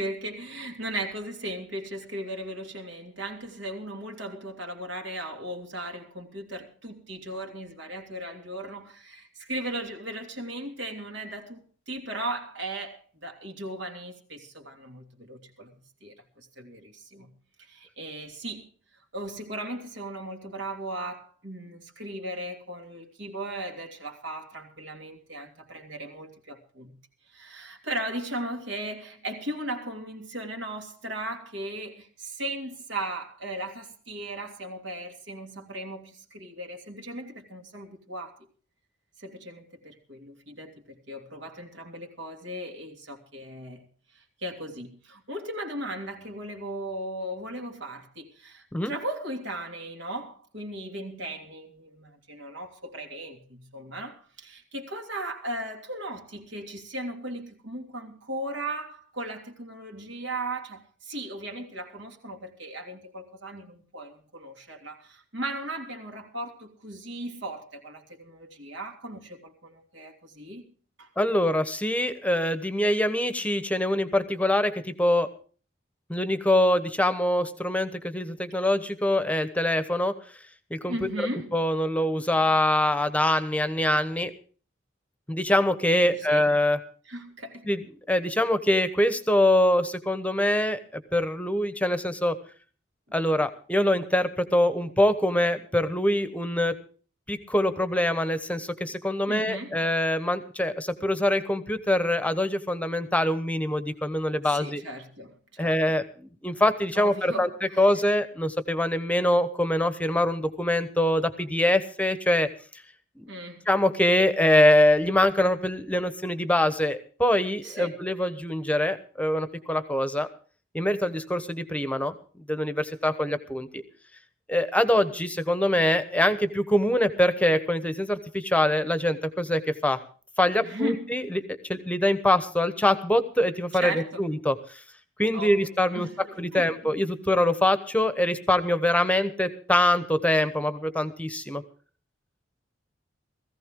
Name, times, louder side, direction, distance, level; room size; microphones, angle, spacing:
voice 1, 0.0-17.3 17.6-18.7 19.1-27.0 27.3-38.4 39.2-43.9 44.1-71.1 80.9-81.6 86.0-86.6 87.0-87.7 99.3-99.9 104.4-106.0 106.9-107.9 113.3-113.7 117.6-118.0 130.6-131.2 133.7-134.3 135.3-136.9, right 1 dB, 70° right, 2.9 m, -37 dB
voice 2, 71.2-75.3 76.1-80.1 80.7-81.3 81.5-84.3 85.3-86.8 87.6-87.8 88.1-92.3 93.1-96.7 97.3-104.8 105.6-107.5 107.8-112.5 113.2-113.3 113.7-120.3 120.7-122.1 122.5-123.8 124.5-130.0 130.4-131.4 131.7-134.8 135.2-136.1 136.4-141.6, left 1 dB, 10° left, 1.1 m, -24 dB
17.5 x 15.5 x 3.8 m
head